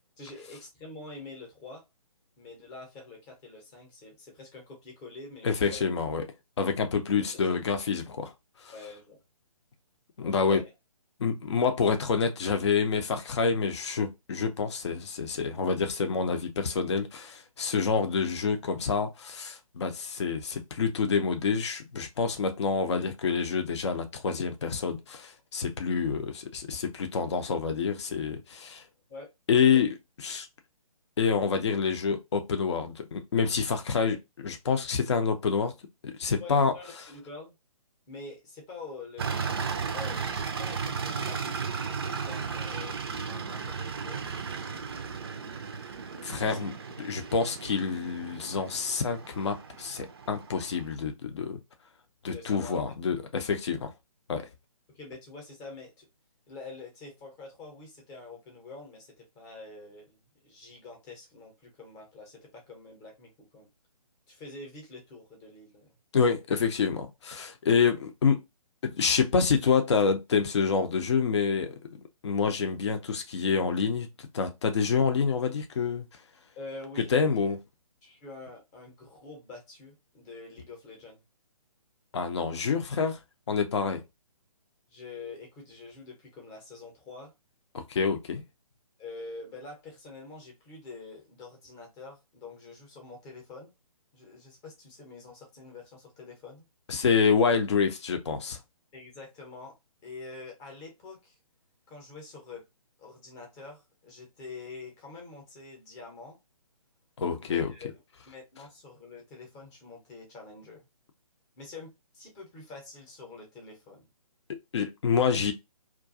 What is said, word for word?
J'ai extrêmement aimé le trois, mais de là à faire le quatre et le cinq, c'est c'est presque un copier-coller, mais euh, Effectivement, oui. Avec un peu plus de graphisme, quoi. ouais, genre, moi j'ai Bah pas oui. aimé. M- Moi, pour être honnête, j'avais aimé Far Cry, mais je, je pense, c'est, c'est, c'est- on va dire, c'est mon avis personnel. Ce genre de jeu comme ça, bah, c'est, c'est plutôt démodé. Je, je pense maintenant, on va dire que les jeux déjà à la troisième personne, c'est plus, euh, c'est c'est- c'est plus tendance, on va dire. C'est, Ouais, c'est vrai. et, et on va dire les jeux open world. Même si Far Cry, je pense que c'était un open world, c'est Ouais, c'est pas, un open world, mais c'est pas euh, le, euh, c'est pas un open world aussi comme euh, dans Mass Effect deux. frère, je pense qu'ils ont cinq maps, c'est impossible de, de, de, de De tout savoir, voir, ouais. de, effectivement. Ouais. Ok, ben tu vois, c'est ça, mais tu la- le- tu sais, Far Cry trois, oui, c'était un open world, mais c'était pas euh, gigantesque non plus comme map là. C'était pas comme euh, Black Myth ou comme. Tu faisais vite le tour de l'île. Oui, effectivement. Et hum, je sais pas si toi t'as, t'aimes ce genre de jeu, mais moi j'aime bien tout ce qui est en ligne. T'as, t'as des jeux en ligne, on va dire, que, Euh, que oui, t'aimes ou? je suis un, un gros battu de League of Legends. Ah non, jure, frère, on est pareil. Je, écoute, je joue depuis comme la saison trois. Ok, ok. Euh, ben là, personnellement, j'ai plus de- d'ordinateur, donc je joue sur mon téléphone. Je, je sais pas si tu sais, mais ils ont sorti une version sur téléphone. C'est Wild Rift, je pense. Exactement. Et euh, à l'époque, quand je jouais sur euh, ordinateur, j'étais quand même monté diamant. Ok, Et ok. euh, maintenant, sur le téléphone, je suis monté challenger. Mais c'est un petit peu plus facile sur le téléphone. Et moi, j'y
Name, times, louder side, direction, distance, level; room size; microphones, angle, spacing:
voice 1, 0.2-1.8 2.4-5.9 7.5-7.9 8.7-9.2 10.2-10.6 29.1-29.3 29.6-29.8 36.4-37.6 38.1-39.6 39.9-41.6 42.0-44.4 46.4-46.7 52.3-52.8 54.9-56.1 56.5-63.7 64.3-66.0 76.6-77.5 78.0-81.2 83.8-83.9 84.9-87.3 89.0-93.7 94.1-96.7 98.9-99.8 100.0-101.4 101.9-102.6 103.0-106.4 107.3-107.9 108.3-110.9 111.6-114.1, left 3 dB, 15° left, 0.7 m, -46 dB
voice 2, 5.4-6.2 6.6-8.3 8.6-8.7 10.2-10.6 11.2-28.8 29.5-29.9 30.2-30.5 31.2-35.7 36.0-36.7 46.2-46.7 47.0-51.6 52.2-53.9 54.3-54.5 66.1-68.4 68.8-71.7 72.2-74.1 74.3-76.1 77.1-77.6 82.1-83.2 83.5-84.0 87.7-88.4 96.9-98.6 107.2-107.7 114.5-115.5, left 5 dB, 50° left, 0.5 m, -27 dB
Old Diesel Train Departure, 39.2-50.9, right 5 dB, 40° right, 0.4 m, -35 dB
2.4 x 2.2 x 2.6 m
figure-of-eight pair, 140°, 19 cm